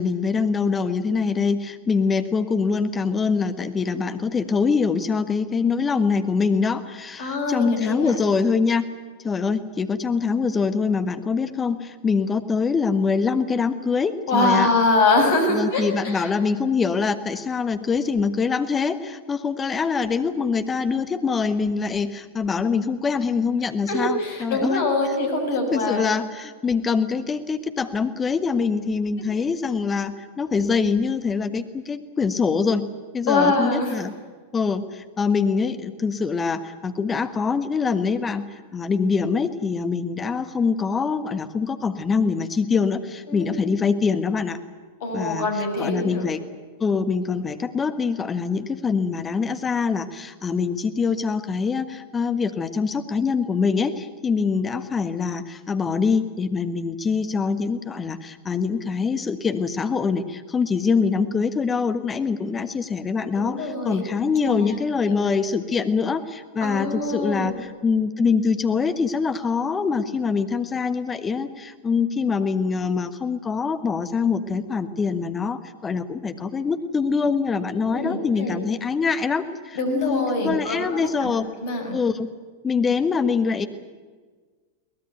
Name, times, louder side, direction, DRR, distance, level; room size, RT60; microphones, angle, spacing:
voice 1, 0.0-8.8 9.2-14.7 15.5-24.9 25.7-32.9 33.1-34.1 34.5-44.6 45.1-46.4 46.8-81.5 81.9-82.3 82.6-83.7, left 5 dB, 20° left, 9 dB, 1.5 m, -24 dB
voice 2, 7.2-8.2 14.3-16.3 23.9-26.1 33.3-33.9 43.3-43.6 45.0-46.2 63.3-64.0 64.5-64.8 65.1-65.2 66.6-67.6 77.9-78.6 79.8-81.3 81.6-82.0, left 2 dB, 50° left, 5 dB, 6.1 m, -24 dB
23.0 x 19.0 x 9.3 m, 1.4 s
figure-of-eight pair, 90°, 0 cm